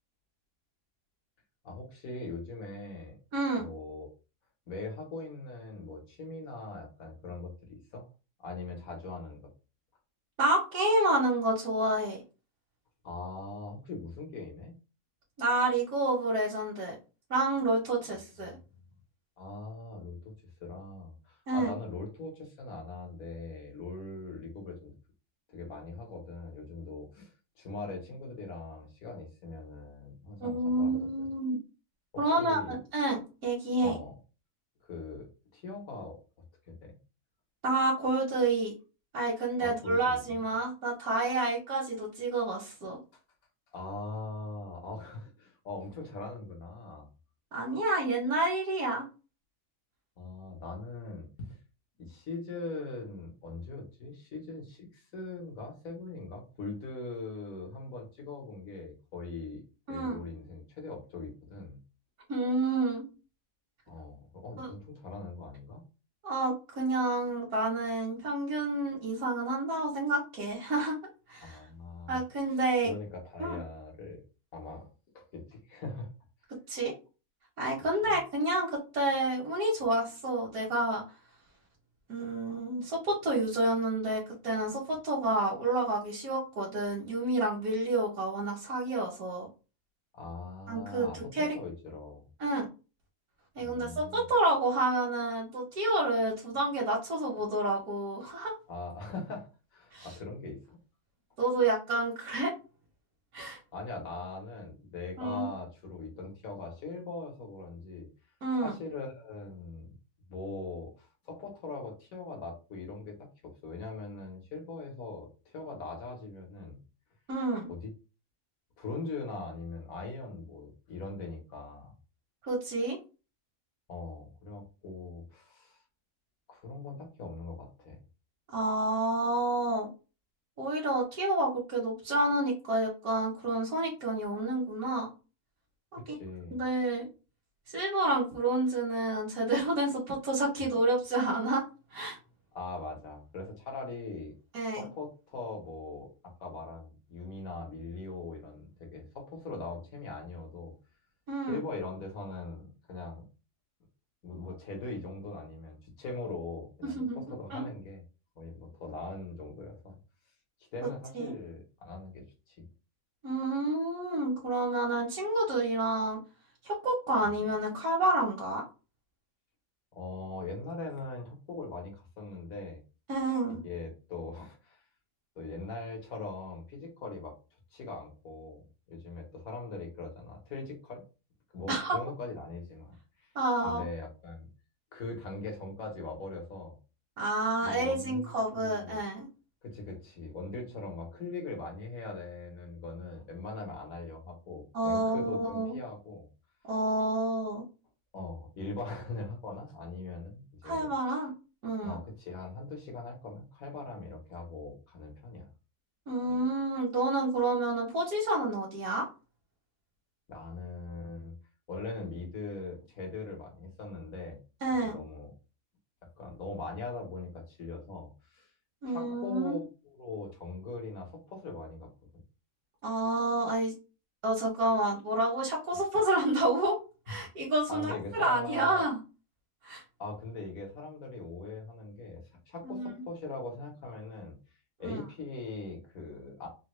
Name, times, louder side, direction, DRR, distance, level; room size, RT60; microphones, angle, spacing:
voice 1, 1.6-3.2 3.6-4.1 4.7-8.1 8.4-9.5 13.0-14.8 18.0-18.2 19.4-20.3 20.6-25.0 25.5-27.3 27.6-31.1 32.1-32.8 33.8-34.1 34.8-36.2 36.7-36.9 39.6-40.4 43.7-47.1 50.2-51.6 52.0-59.6 59.9-61.8 63.9-65.8 71.4-72.2 72.5-74.2 74.5-74.9 75.1-76.1 78.0-78.2 90.1-92.3 93.6-94.3 98.7-100.8 103.7-108.1 108.5-109.9 110.3-116.8 117.7-117.9 118.8-121.9 123.9-125.8 126.5-128.0 136.0-136.6 142.5-144.4 144.7-150.7 151.5-153.2 154.2-158.0 158.4-160.0 160.7-162.6 169.9-172.8 173.5-174.8 175.4-177.3 177.7-181.0 181.5-183.3 183.6-184.5 184.9-186.8 187.6-189.0 189.6-196.3 198.1-200.9 201.8-205.5 206.2-206.3 210.3-211.3 211.7-214.4 214.8-215.3 216.2-218.5 218.9-219.6 219.9-221.9 227.1-227.2 227.7-228.8 230.0-234.3 234.8-236.5, left 3 dB, 75° left, 1 dB, 1.5 m, -41 dB
voice 2, 3.3-3.7 10.4-12.2 15.4-16.9 17.3-18.6 21.5-21.7 30.4-31.6 32.2-34.0 37.6-38.7 39.1-43.0 47.5-49.1 59.9-60.2 62.3-63.1 64.6-64.7 66.2-71.0 71.3-71.6 72.1-72.9 73.4-73.6 76.7-76.9 77.6-81.0 82.1-89.5 90.7-91.6 92.4-92.6 93.6-98.5 99.9-100.1 101.4-102.5 103.3-103.6 105.2-105.5 108.4-108.7 117.3-117.7 122.4-123.0 128.5-129.9 130.6-135.1 136.5-137.1 137.7-141.6 141.9-142.2 144.5-144.9 151.3-151.6 156.8-157.2 157.5-157.7 161.1-161.3 163.2-166.2 166.6-168.6 173.1-173.6 181.7-182.0 183.3-183.8 187.2-189.3 194.7-195.8 196.7-197.6 200.6-201.3 201.6-202.0 206.1-209.1 214.6-214.9 218.8-219.6 222.8-223.7 224.2-226.8 227.1-229.0 229.6-229.8 232.6-232.9 234.8-235.0, right 2 dB, 80° right, -3 dB, 1.4 m, -29 dB
3.6 x 2.2 x 3.0 m, 0.32 s
omnidirectional pair, 1.5 m